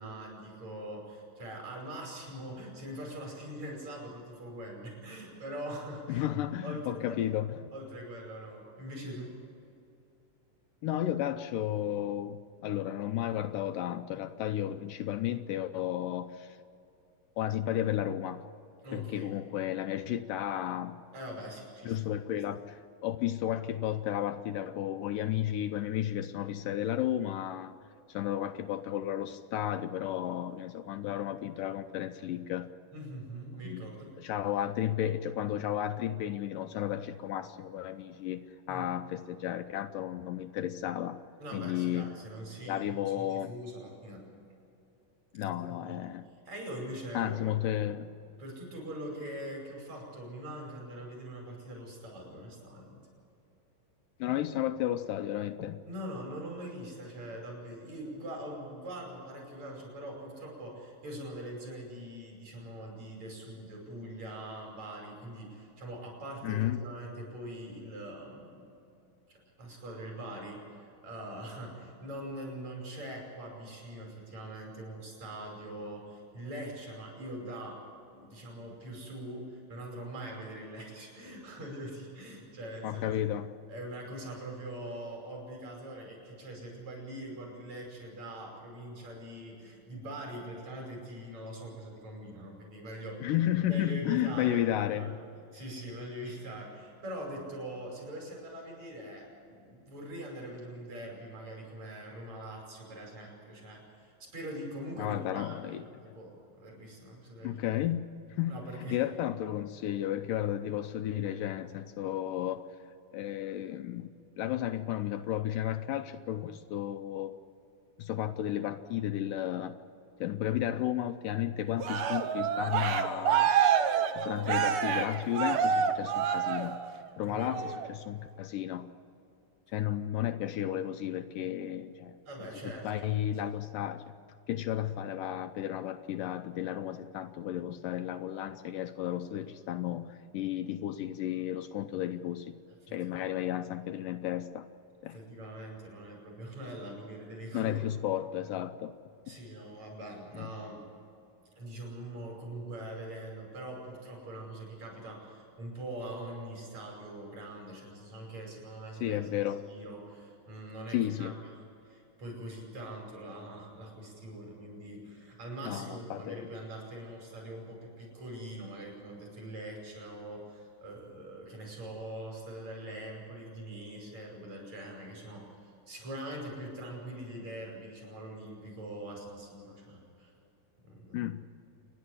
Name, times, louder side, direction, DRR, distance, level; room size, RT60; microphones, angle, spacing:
voice 1, 0.0-6.3 6.6-7.2 7.7-9.4 18.8-19.3 21.1-21.9 32.9-34.1 38.7-38.9 41.4-44.3 45.6-46.0 46.4-47.4 48.4-53.0 55.8-69.0 69.3-77.8 78.1-83.1 83.7-93.3 93.6-95.2 95.5-107.6 108.5-109.1 127.2-127.6 132.3-133.0 143.1-143.3 145.1-147.7 149.3-150.8 151.5-159.2 159.7-180.3 180.8-181.2, right 1 dB, 50° right, 0 dB, 6.7 m, -43 dB
voice 2, 6.1-7.5 10.8-16.6 17.4-18.4 18.9-21.0 21.9-27.7 28.1-32.7 33.6-33.9 34.2-38.4 38.7-41.2 41.5-42.1 42.7-43.5 45.3-46.2 47.1-48.1 54.2-55.8 66.4-66.8 82.8-83.5 93.2-95.1 105.0-105.8 107.4-112.6 113.1-117.4 118.0-119.8 120.2-123.5 124.2-126.8 127.2-127.6 127.9-128.9 129.7-132.2 132.6-134.0 134.5-142.6 142.9-144.7 145.0-145.2 147.5-148.9 149.3-149.4 150.3-150.6 159.0-159.6 160.9-161.3 165.6-166.5 181.1-181.4, left 12 dB, 80° left, 7 dB, 2.2 m, -33 dB
Cheering, 121.8-127.0 127.5-127.9, right 8 dB, 70° right, 1.3 m, -28 dB
28.5 x 10.5 x 9.9 m, 2.7 s
omnidirectional pair, 4.0 m